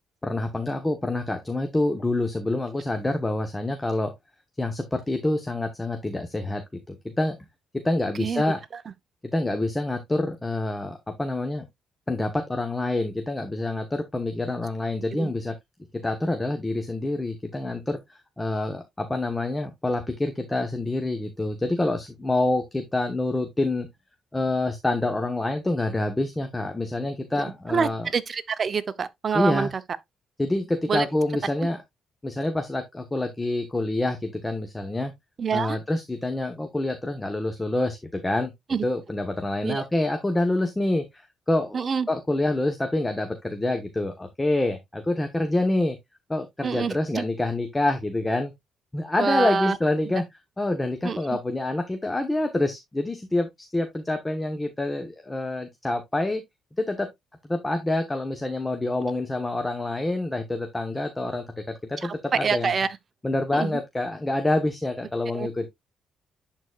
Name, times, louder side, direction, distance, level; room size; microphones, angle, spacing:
voice 1, 0.2-4.1 4.6-6.6 6.9-7.4 7.8-8.6 9.3-11.7 12.1-15.5 16.0-23.9 24.3-28.1 29.3-29.7 30.4-31.8 32.2-35.1 35.5-38.5 38.8-46.0 46.3-48.5 48.9-50.2 50.6-56.4 56.8-57.1 57.4-62.7 63.2-65.7, left 2 dB, 15° left, 1.1 m, -27 dB
voice 2, 27.7-29.7 30.9-31.1 35.4-35.8 38.7-38.9 39.6-39.8 41.7-42.1 46.6-47.2 49.2-49.8 50.1-50.2 51.0-51.2 62.0-62.1 62.4-62.9 63.5-63.8 65.3-65.5, right 5 dB, 45° right, 0.7 m, -26 dB
11.0 x 4.0 x 2.4 m
cardioid pair, 90°, 0 cm